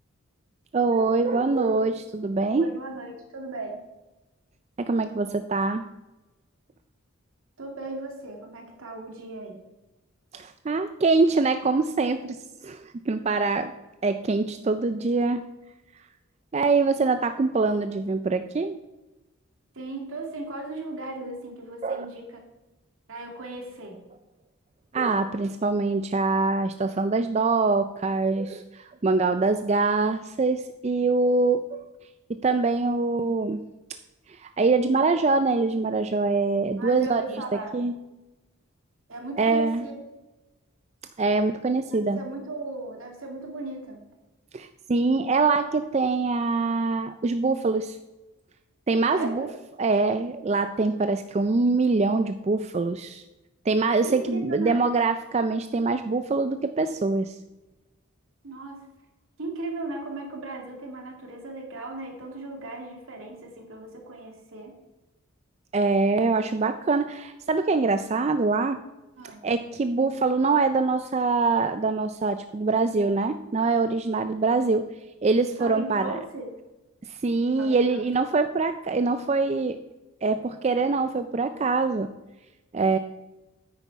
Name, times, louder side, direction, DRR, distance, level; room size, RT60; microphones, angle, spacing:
voice 1, 0.7-2.7 4.8-5.8 10.3-13.7 14.0-15.4 16.5-18.7 21.8-22.1 24.9-31.8 32.4-33.6 34.3-37.2 37.5-38.0 39.4-39.9 41.2-42.2 44.5-48.0 48.9-49.5 49.8-53.2 53.7-57.4 65.7-68.8 69.4-74.8 75.2-76.2 77.0-79.8 80.2-82.1 82.7-83.0, right 3 dB, 30° right, 9 dB, 0.3 m, -24 dB
voice 2, 2.5-3.8 7.6-9.6 19.7-22.4 23.1-24.0 36.8-37.8 39.1-40.0 41.9-44.0 49.1-49.5 54.0-54.8 58.4-58.8 59.4-64.7 69.2-69.4 75.6-76.5 77.6-78.3, right 2 dB, 70° right, 1 dB, 2.2 m, -37 dB
9.6 x 8.2 x 4.6 m, 1.0 s
head